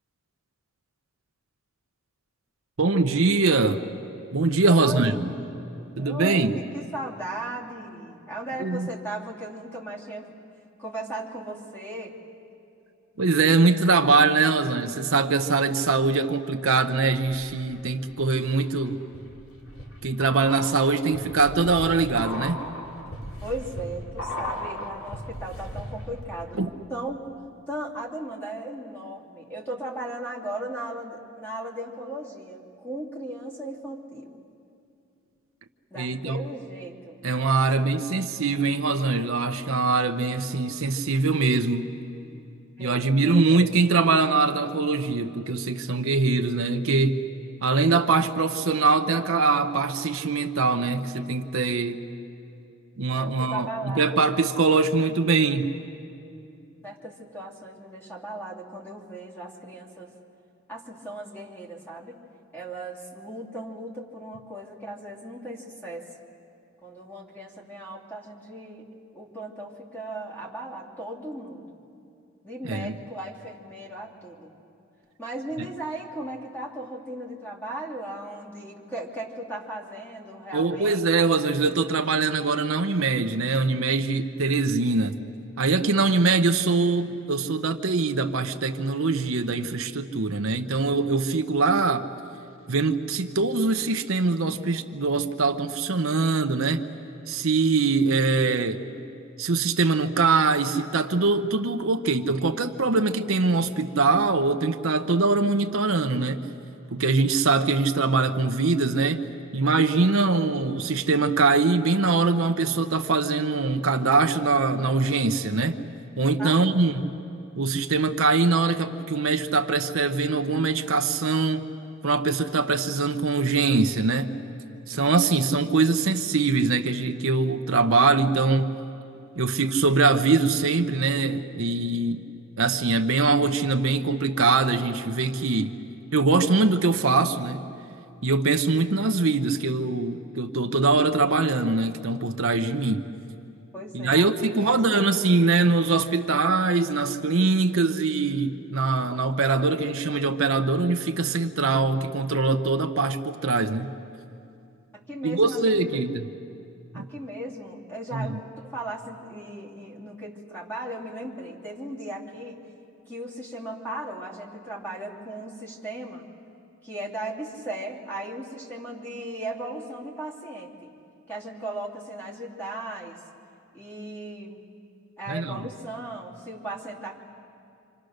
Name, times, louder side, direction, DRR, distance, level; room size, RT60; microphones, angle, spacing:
voice 1, 2.8-3.8 4.3-5.3 6.0-6.5 8.6-8.9 13.2-19.0 20.0-22.6 26.6-26.7 36.0-36.4 37.2-41.9 42.8-47.2 47.6-52.0 53.0-55.6 72.6-73.0 80.5-85.1 85.6-92.1 92.7-96.8 97.3-98.8 99.4-106.4 106.9-109.2 109.5-115.8 116.2-117.0 117.6-121.6 122.0-124.3 124.9-128.7 129.4-132.2 132.6-135.7 136.1-137.6 138.2-143.1 143.9-153.9 155.2-156.2 156.9-157.1 158.1-158.4 175.3-175.7, right 3 dB, 75° right, 7 dB, 0.9 m, -23 dB
voice 2, 4.6-10.3 10.8-12.1 23.4-26.6 26.9-27.3 27.7-34.3 35.9-37.2 37.5-37.7 42.8-43.4 53.1-54.4 56.8-60.1 60.7-62.2 62.5-66.1 66.8-68.8 69.1-71.8 72.4-74.5 75.2-81.0 116.4-116.8 143.7-145.1 155.1-156.0 156.9-162.6 163.1-166.3 166.8-170.9 171.3-173.2 173.7-174.6 175.2-177.2, right 1 dB, 10° left, -1 dB, 2.8 m, -37 dB
sound 1, 17.2-17.9 18.4-26.2 26.5-26.6, left 1 dB, 80° left, 3.3 m, -37 dB
27.0 x 26.0 x 6.5 m, 2.6 s
head